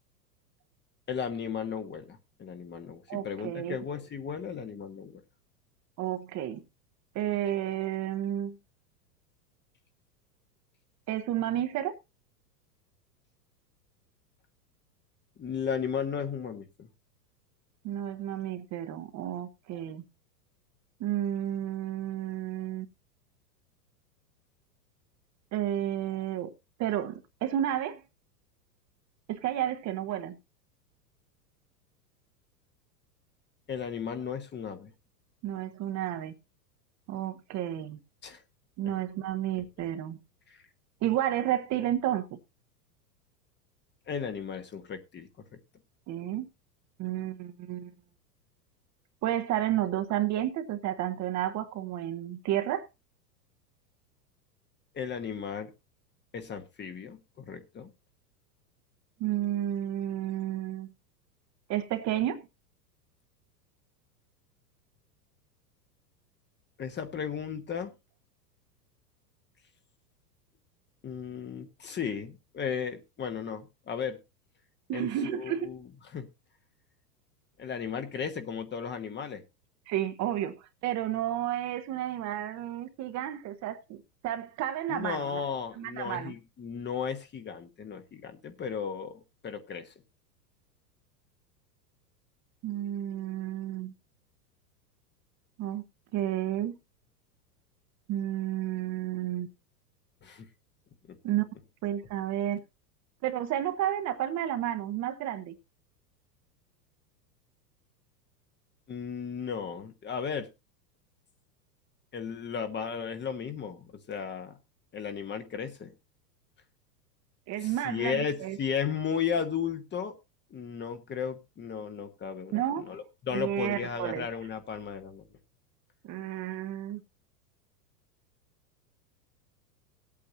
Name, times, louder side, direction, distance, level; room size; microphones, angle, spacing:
voice 1, 1.1-5.2 15.4-16.9 33.7-34.9 38.2-38.4 38.8-38.9 40.5-40.6 44.1-45.3 54.9-55.7 56.3-57.9 66.8-67.9 71.0-74.2 74.9-75.8 76.1-76.3 77.6-79.4 84.9-89.9 100.2-100.5 101.1-101.2 108.9-110.5 112.1-114.6 114.9-115.9 117.6-120.1 120.5-125.3, left 7 dB, 20° left, 1.2 m, -35 dB
voice 2, 3.1-3.8 6.0-6.6 7.1-8.6 11.1-11.9 17.8-20.0 21.0-22.9 25.5-26.5 26.8-28.0 29.3-30.4 35.4-36.3 37.1-38.0 38.8-40.2 41.0-42.4 46.1-46.5 47.0-47.9 49.2-52.9 59.2-60.9 61.7-62.5 74.9-75.7 79.9-85.4 85.8-86.3 92.6-93.9 95.6-95.8 96.1-96.8 98.1-99.5 101.2-101.4 101.8-102.6 103.2-105.5 117.5-118.6 122.5-122.9 123.3-124.3 126.0-127.0, right 12 dB, 35° right, 1.1 m, -31 dB
18.5 x 8.6 x 2.7 m
hypercardioid pair, 110°, 49 cm